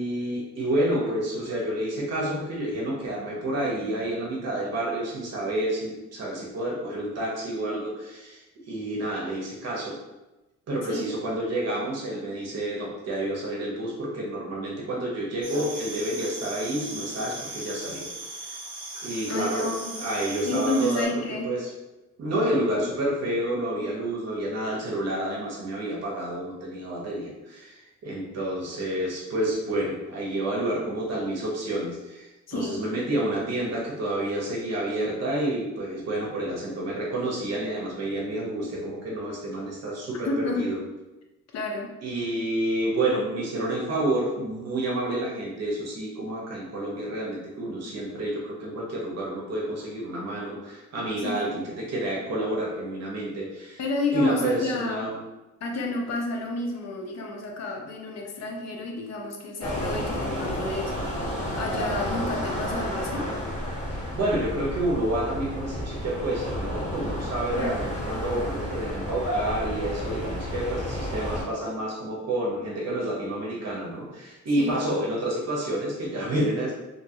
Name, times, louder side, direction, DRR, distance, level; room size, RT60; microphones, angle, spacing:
voice 1, 0.0-10.0 10.7-18.1 19.0-19.7 20.0-21.7 22.2-40.8 42.0-53.8 54.1-55.2 63.9-76.7, right 1 dB, 60° right, -3 dB, 0.8 m, -29 dB
sound 1, 15.4-21.1, right 2 dB, 5° right, 1.2 m, -38 dB
voice 2, 19.3-20.0 20.4-21.5 32.5-32.8 40.2-40.8 41.5-41.9 51.2-51.5 53.8-55.1 55.6-61.1 61.5-63.3 67.5-67.8 74.6-74.8, left 2 dB, 60° left, 1 dB, 0.6 m, -30 dB
sound 2, 59.6-71.4, equal, 25° left, 1.1 m, -31 dB
2.7 x 2.3 x 2.7 m, 1.1 s
cardioid pair, 90°, 30 cm